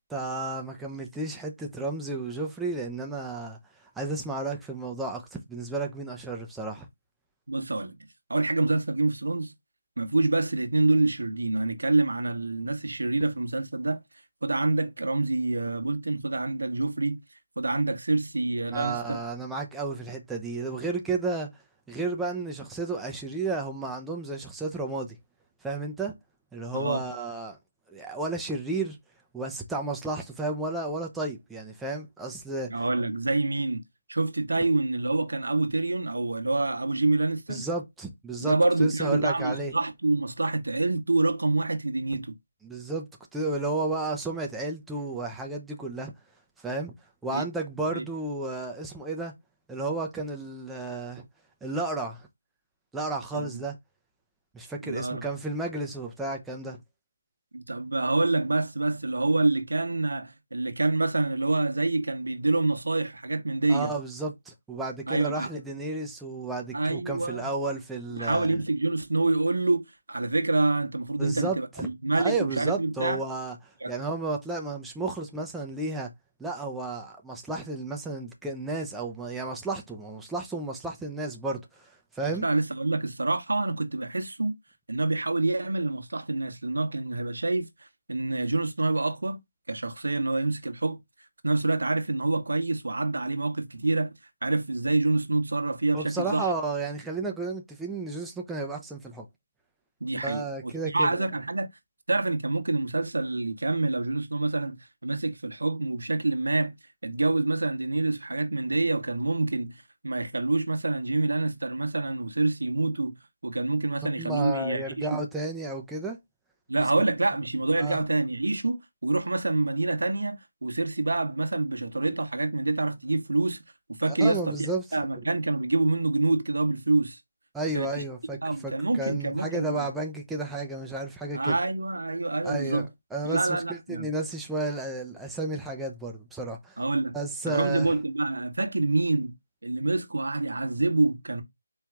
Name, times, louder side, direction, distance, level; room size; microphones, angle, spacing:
voice 1, 0.1-3.6 4.0-6.9 18.7-21.5 21.9-25.2 25.6-26.2 26.5-27.6 27.9-29.0 29.3-32.7 37.5-39.7 42.6-46.1 46.6-46.9 47.2-49.3 49.7-51.2 51.6-52.3 52.9-53.8 54.5-56.8 63.7-68.6 71.2-71.9 72.2-73.6 73.9-76.1 76.4-81.6 82.1-82.5 95.9-99.3 100.2-101.3 114.2-116.2 117.8-118.0 124.1-124.8 127.5-128.4 128.6-131.6 132.4-133.4 133.7-136.8 137.1-137.9, right 3 dB, 5° right, 0.6 m, -32 dB
voice 2, 7.5-8.0 8.3-9.5 10.0-14.0 14.4-17.2 17.6-19.2 26.7-27.0 32.7-33.8 34.1-37.7 38.4-42.3 47.3-47.5 47.9-48.0 53.3-53.6 54.8-55.3 57.5-63.9 65.1-65.5 66.7-67.5 68.1-73.2 73.8-73.9 82.3-84.5 84.9-87.7 88.1-89.4 89.7-91.0 91.4-94.1 94.4-96.5 100.0-101.7 102.1-106.7 107.0-109.8 110.0-113.1 113.4-115.2 116.7-123.6 124.0-127.2 127.7-128.0 128.4-129.9 131.3-132.9 133.3-134.1 136.8-137.2 137.5-139.3 139.6-141.4, right 2 dB, 75° right, 1.2 m, -27 dB
4.6 x 3.4 x 3.4 m
figure-of-eight pair, 160°, 0 cm